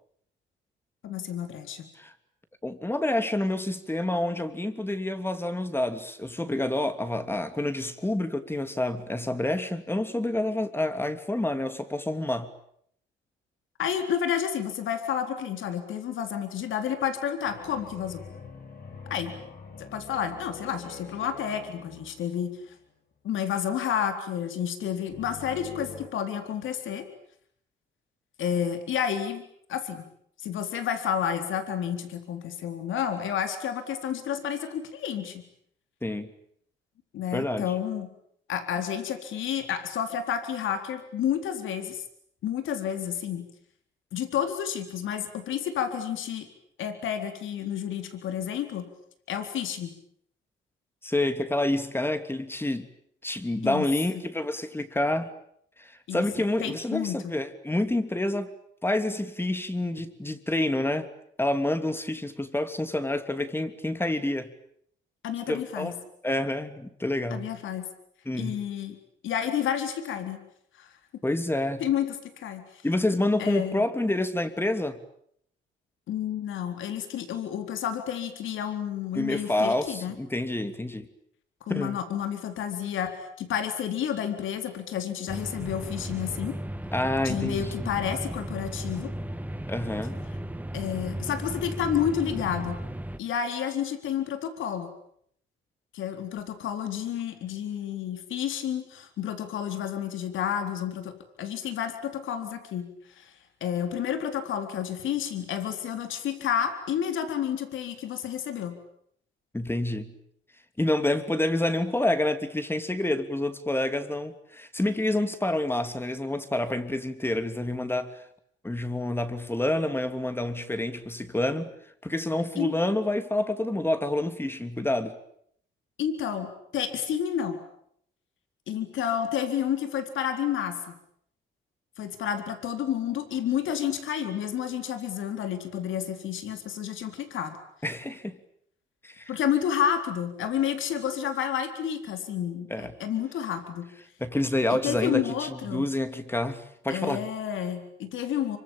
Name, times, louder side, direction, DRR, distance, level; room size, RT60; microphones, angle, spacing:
voice 1, 1.0-1.9 13.8-18.2 19.1-19.4 19.8-22.7 23.2-27.1 28.4-29.4 29.7-30.1 30.4-35.5 37.1-38.1 38.5-42.0 42.4-43.5 44.1-46.5 46.8-48.9 49.3-49.9 53.6-53.9 56.1-56.2 56.6-57.3 65.2-66.0 67.3-67.8 68.3-69.0 69.2-70.4 70.8-70.9 71.8-72.8 73.4-73.9 76.1-80.2 81.7-86.6 87.2-89.1 90.7-92.8 93.2-94.9 95.9-103.3 103.6-108.8 122.6-122.7 126.0-127.6 128.7-131.0 132.0-137.6 139.3-143.9 144.7-145.9 146.9-148.6, left 9 dB, 80° left, 7 dB, 4.0 m, -30 dB
voice 2, 2.6-12.5 36.0-36.3 37.3-37.7 51.0-52.9 53.2-55.3 55.8-58.5 58.8-61.1 61.4-64.5 65.5-66.0 66.2-67.5 68.2-68.6 71.2-71.8 72.8-75.0 79.1-81.1 81.7-82.0 86.9-87.9 89.7-90.2 109.5-110.1 110.8-118.2 118.6-121.7 122.0-125.2 137.8-138.4 139.0-139.3 142.7-142.9 144.2-147.3, left 1 dB, 10° left, 10 dB, 2.9 m, -28 dB
sound 1, 17.5-22.9 25.1-26.1, left 5 dB, 45° left, 6.0 m, -45 dB
sound 2, 85.3-93.2, right 1 dB, 10° right, 1.6 m, -35 dB
26.5 x 24.5 x 9.0 m, 0.68 s
cardioid pair, 90°, 20 cm